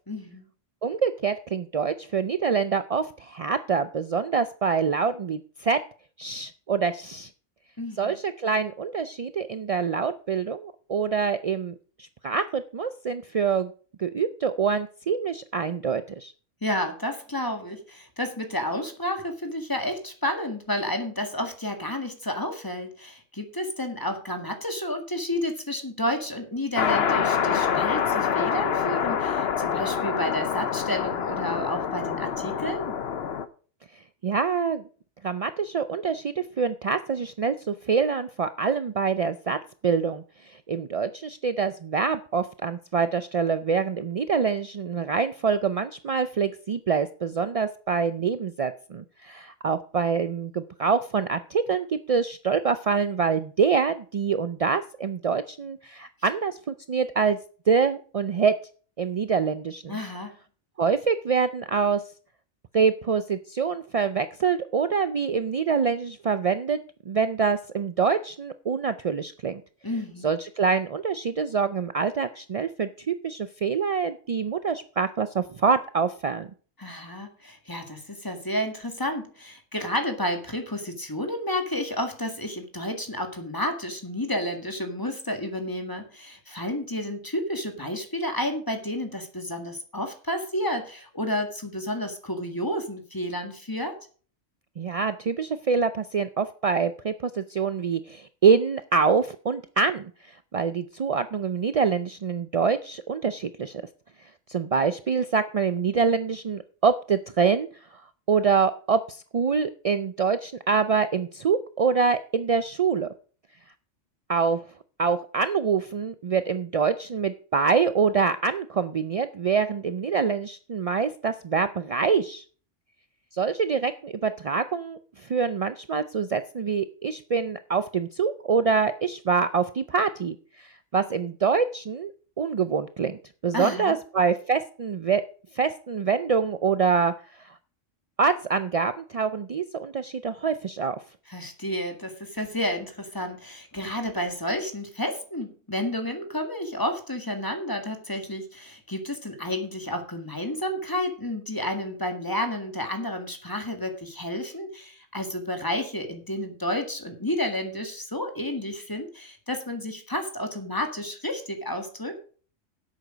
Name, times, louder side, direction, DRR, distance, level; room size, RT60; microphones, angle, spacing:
voice 1, 0.1-0.5 7.8-8.2 16.6-33.0 59.9-60.4 69.8-70.3 76.8-94.0 133.5-134.0 141.3-162.2, left 1 dB, 15° left, 5 dB, 1.9 m, -31 dB
voice 2, 0.8-5.8 6.2-7.3 8.0-13.7 14.0-16.3 33.9-34.8 35.2-57.4 57.7-58.5 59.0-59.9 60.8-62.0 62.7-66.8 67.1-69.6 70.2-76.5 94.8-103.8 104.5-107.7 107.9-108.0 108.3-113.1 114.3-114.6 115.0-122.4 123.3-132.1 132.4-135.2 135.5-137.1 137.4-137.6 138.2-141.0, right 5 dB, 60° right, 11 dB, 0.3 m, -25 dB
sound 1, 26.8-33.5, left 7 dB, 60° left, 1.0 m, -26 dB
11.0 x 8.2 x 5.0 m, 0.41 s
omnidirectional pair, 1.3 m